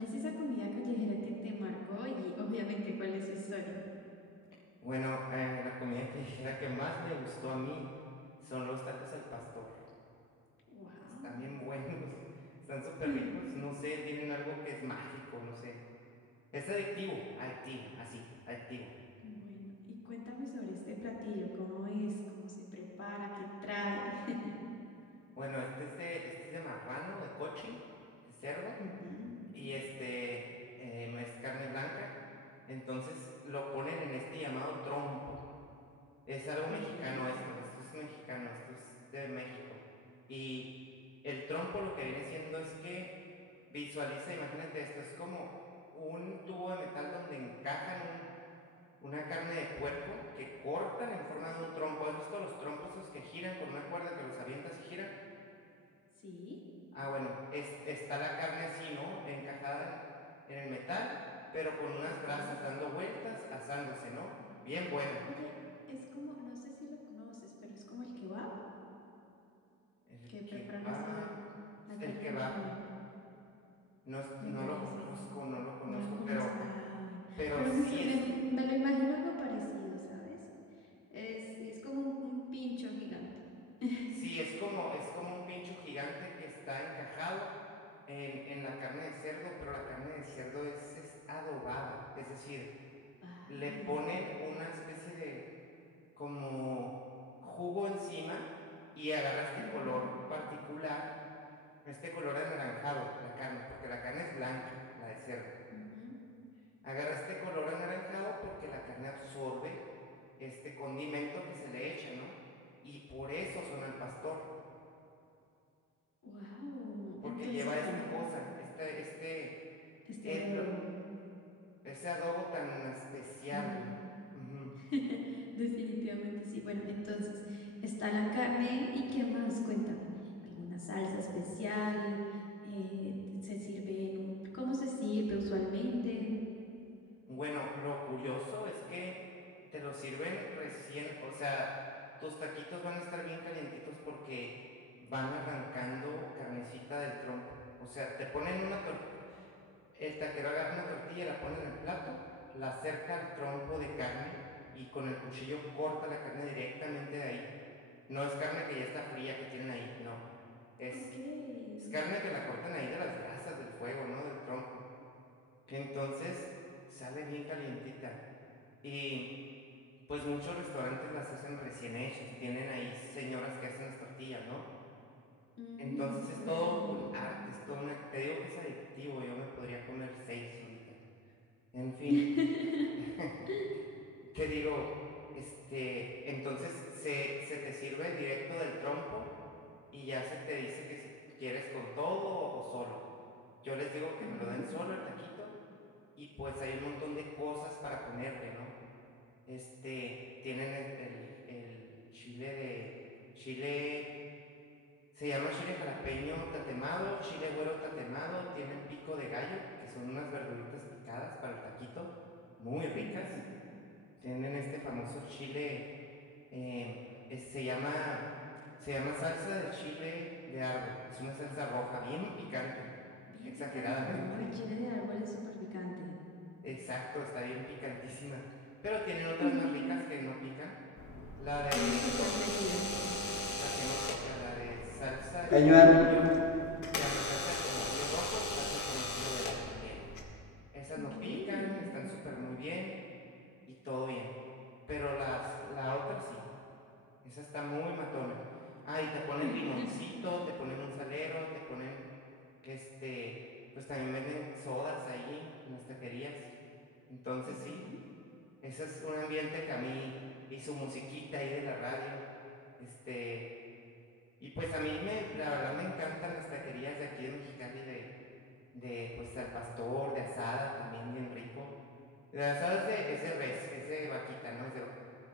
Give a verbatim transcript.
¿Es esa comida callejera que te marcó y obviamente cuál es su historia? Bueno, eh, la comida callejera que más me gustó a mí son los tacos al pastor. Wow. Están bien buenos, están súper ricos, no sé, tienen algo que es mágico, no sé. Es adictivo, adictivo, así, adictivo. Bueno, y cuéntame sobre este platillo, cómo es, cómo se prepara, qué trae. Bueno, este es de, este es de marrano, de cochi, de cerdo, uh-huh. y este eh, no es carne blanca, entonces lo ponen en este llamado trompo. Es algo mexicano esto, esto es mexicano, esto es de México. Y el trompo lo que viene siendo es que visualiza, imagínate esto, es como un tubo de metal donde encajan un, una carne de puerco que cortan en forma de un trompo. ¿Has visto los trompos esos que giran con una cuerda que los avientas y giran? Sí. Ah, bueno, es, está la carne así, ¿no? Encajada en el metal, pero con unas brasas dando vueltas, asándose, ¿no? Bien bueno. Oye, es como, no sé si lo conoces, pero es como el kebab. El que preparan así. El kebab. No, no lo conozco, no lo conozco, no, pero, pero, pero sí es... Me lo imagino algo parecido, ¿sabes? Es, es como un, un pincho gigante. Sí, es como, es como un pincho gigante que está encajado en, en la carne de cerdo, pero la carne de cerdo es, es adobada, es decir, ah, le ponen una especie de como jugo encima y agarra este color particular, este color anaranjado, la carne, porque la carne es blanca, la de cerdo. Uh-huh. Agarra este color anaranjado porque la carne absorbe este condimento que se le echa, ¿no? Y por eso son al pastor. Wow. Porque entonces, lleva esta cosa, este, este, este el, adobo. ese adobo tan especial. Uh-huh. Definitivamente sí. Bueno, entonces está la carne y ¿qué más? Cuéntame. ¿Alguna salsa especial? Eh, ¿Se sirve? ¿Cómo se sirve usualmente? Bueno, lo curioso es que te lo sirven recién, o sea, tus taquitos van a estar bien calientitos porque van arrancando carnecita del trompo. O sea, te ponen una tortilla, el taquero agarra una tortilla, la pone en el plato, la acerca al trompo de carne y con el cuchillo corta la carne directamente de ahí. No es carne que ya está fría que tienen ahí, no. Es, okay. es carne que la cortan ahí de las brasas del fuego, ¿no? Del trompo. Entonces sale bien calientita. Y pues muchos restaurantes las hacen recién hechas, tienen ahí señoras que hacen las tortillas, ¿no? Mm-hmm. Entonces es todo un arte, es todo una, te digo que es adictivo, yo me podría comer seis ahorita. En fin, te digo, este, entonces se, se te sirve directo del trompo y ya se te dice que si quieres con todo o solo. Yo les digo que me lo den solo el taquito y pues hay un montón de cosas para ponerle, ¿no? Este, tienen el, el, el chile de, chile, se llama chile jalapeño tatemado, chile güero tatemado, tienen pico de gallo, que son unas verduritas picadas para el taquito, muy ricas. Tienen este famoso chile, eh, es, se llama, se llama salsa de chile de árbol, es una salsa roja, bien picante, exageradamente. El chile de árbol es súper picante. Exacto, está bien picantísima. Pero tienen otras más ricas que no pican. La de... La que no pica, la de salsa... Cañual. La de salsa como chile rojo, salsa como chile de la. Esas no pican, están súper muy bien y todo bien. Pero las, la otra sí. Esa está muy matona. Ah, y te ponen limoncito, te ponen un salero, te ponen... Este... Pues también venden sodas ahí en las taquerías. Entonces sí. Ese es un ambiente que a mí, y su musiquita ahí de la radio, este, y pues a mí me, la verdad me encantan las taquerías de aquí de Mexicali, de, de pues al pastor, de asada, también bien rico. De asada es de, es de res, es de vaquita, no es de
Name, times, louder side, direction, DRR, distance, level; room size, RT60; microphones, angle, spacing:
voice 1, 0.0-3.8 10.7-11.6 13.0-13.3 19.2-19.7 20.0-24.5 28.8-29.3 36.7-37.3 56.2-56.6 62.0-62.6 64.4-64.6 65.4-65.5 65.9-68.5 70.3-71.3 71.9-72.7 74.4-75.0 75.9-80.4 81.1-83.3 83.8-84.1 93.2-94.0 99.6-100.1 105.7-106.1 116.2-118.0 120.1-120.8 123.5-123.9 124.7-130.1 130.4-133.1 133.4-136.3 160.9-161.9 175.6-177.1 182.1-182.9 183.5-183.7 194.2-194.6 212.9-213.4 223.3-226.2 229.4-229.7 231.7-232.9 235.5-236.1 240.9-241.9 249.4-250.0 257.4-258.0, left 1 dB, 55° left, -5 dB, 3.9 m, -38 dB
voice 2, 4.8-7.9 8.4-9.7 11.2-12.1 12.7-15.8 16.5-18.9 25.4-27.8 28.4-28.7 29.5-30.4 30.8-32.1 32.7-35.4 36.3-39.6 40.3-40.6 41.2-43.1 43.7-45.5 45.9-48.2 49.0-55.1 56.9-60.0 60.5-61.2 61.5-64.3 64.7-65.2 70.1-71.3 72.0-72.5 74.1-76.0 76.3-76.5 77.4-77.6 77.9-78.1 84.2-87.5 88.1-92.6 93.5-95.4 96.2-96.9 97.4-98.4 99.0-101.0 101.8-105.4 106.8-109.8 110.4-112.3 112.8-114.4 117.2-119.5 120.2-120.6 121.8-123.9 124.3-124.7 137.3-139.2 139.7-141.7 142.2-144.5 145.0-147.4 147.8-149.0 149.3-149.5 149.9-152.2 152.5-154.3 154.7-157.4 158.1-160.2 160.8-161.1 161.8-164.6 165.7-166.4 166.9-168.1 168.8-169.3 170.1-174.6 175.8-180.8 181.7-182.2 183.0-183.5 184.3-184.9 185.3-189.2 189.9-191.1 191.4-193.0 193.6-195.5 196.2-198.7 199.5-200.1 200.4-202.9 203.4-204.0 205.1-212.1 212.6-213.4 214.2-215.8 216.5-217.0 217.3-218.2 218.8-222.8 223.4-224.5 226.6-228.4 228.8-229.8 230.1-230.7 231.4-232.3 233.6-236.3 236.9-240.0 240.7-242.9 243.8-244.3 244.9-246.4 247.2-248.4 248.8-252.0 252.6-253.3 253.7-256.3 257.1-257.9 258.6-260.1 260.5-262.2 262.8-263.4 264.4-268.1 268.7-271.7 272.3-274.8, left 2 dB, 35° left, -7 dB, 1.9 m, -40 dB
Door / Alarm, 231.0-240.2, left 3 dB, 90° left, 1.9 m, -30 dB
19.5 x 14.5 x 2.9 m, 2.6 s
cardioid pair, 130°, 30 cm